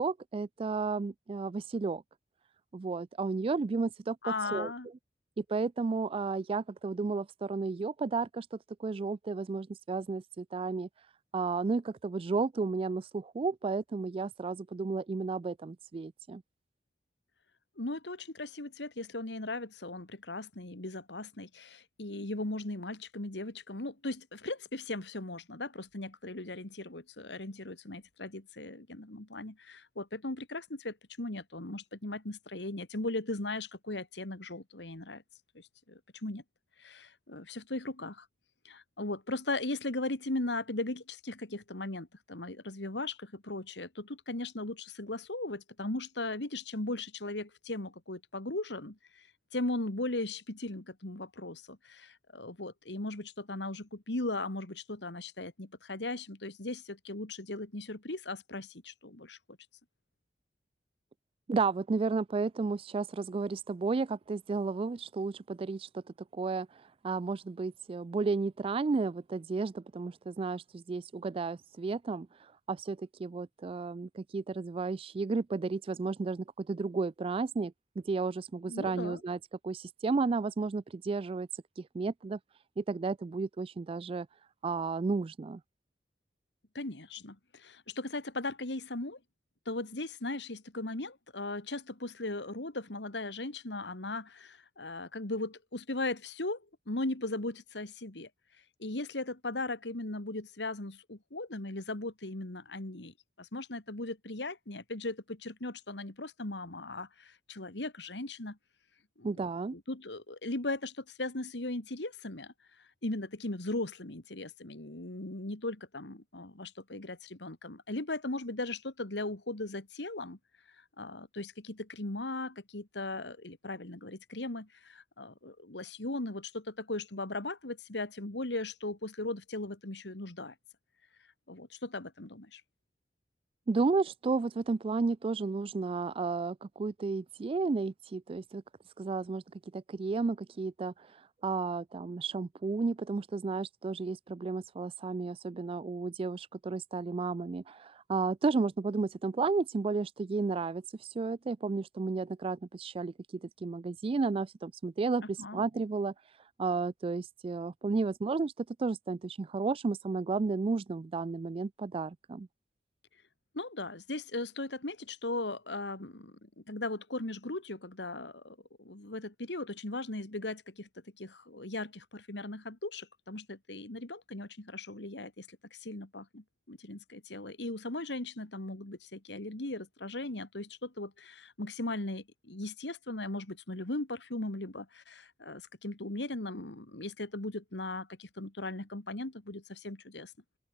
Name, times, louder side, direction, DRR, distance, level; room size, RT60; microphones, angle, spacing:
voice 1, 0.0-2.0 2.7-4.7 5.4-10.9 11.3-16.4 61.5-66.0 66.3-72.3 72.7-79.4 79.6-81.5 81.8-82.4 82.8-84.3 84.6-85.6 109.2-109.8 133.7-138.6 139.0-139.4 139.7-156.1 156.6-162.5, right 4 dB, 30° right, 0.3 m, -33 dB
voice 2, 4.2-4.9 17.8-35.2 35.5-36.4 36.8-38.3 38.6-49.3 49.5-59.4 78.7-79.2 86.7-89.2 89.7-98.3 98.8-108.6 109.2-109.3 109.7-112.5 113.0-120.4 121.0-130.5 131.5-132.6 155.4-155.6 163.5-170.9 171.2-190.3, left 2 dB, 85° left, 2.4 m, -38 dB
open air
head